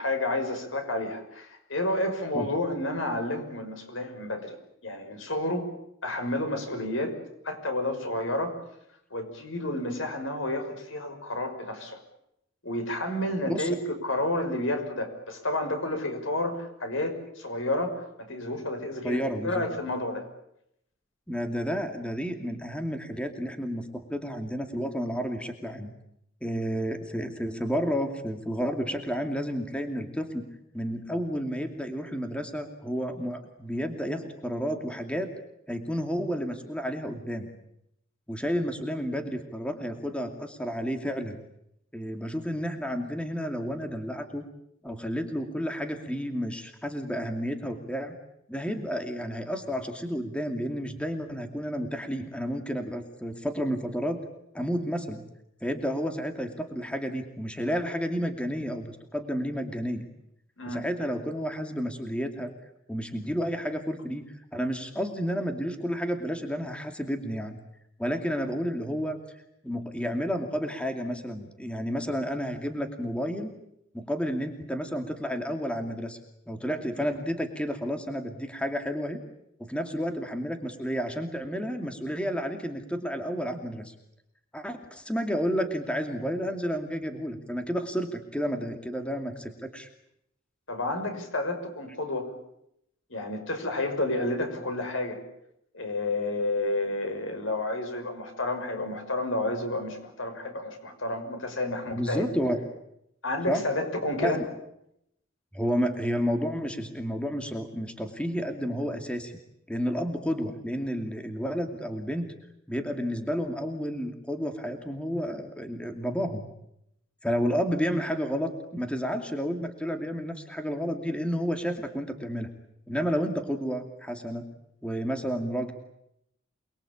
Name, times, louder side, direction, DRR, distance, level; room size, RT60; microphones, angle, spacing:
voice 1, 0.0-4.5 4.8-5.7 6.0-7.2 7.4-8.6 9.1-12.0 12.6-13.7 14.0-20.3 60.6-60.9 90.7-92.3 93.1-95.2 95.7-102.3 103.2-104.4, left 1 dB, 75° left, 7 dB, 6.1 m, -30 dB
voice 2, 19.0-19.6 21.3-25.9 26.4-30.5 30.7-35.3 35.7-37.5 38.3-41.4 41.9-44.4 44.8-48.1 48.5-54.2 54.5-55.3 55.6-60.0 60.7-62.5 62.9-67.6 68.0-69.2 69.6-73.5 73.9-76.2 76.5-79.2 79.6-83.9 84.5-89.9 101.9-102.6 103.5-103.6 104.2-104.4 105.5-109.3 109.7-112.3 112.7-116.5 117.2-122.5 122.9-124.5 124.8-125.7, equal, 5° left, 6 dB, 2.6 m, -31 dB
28.5 x 22.5 x 8.7 m, 0.78 s
head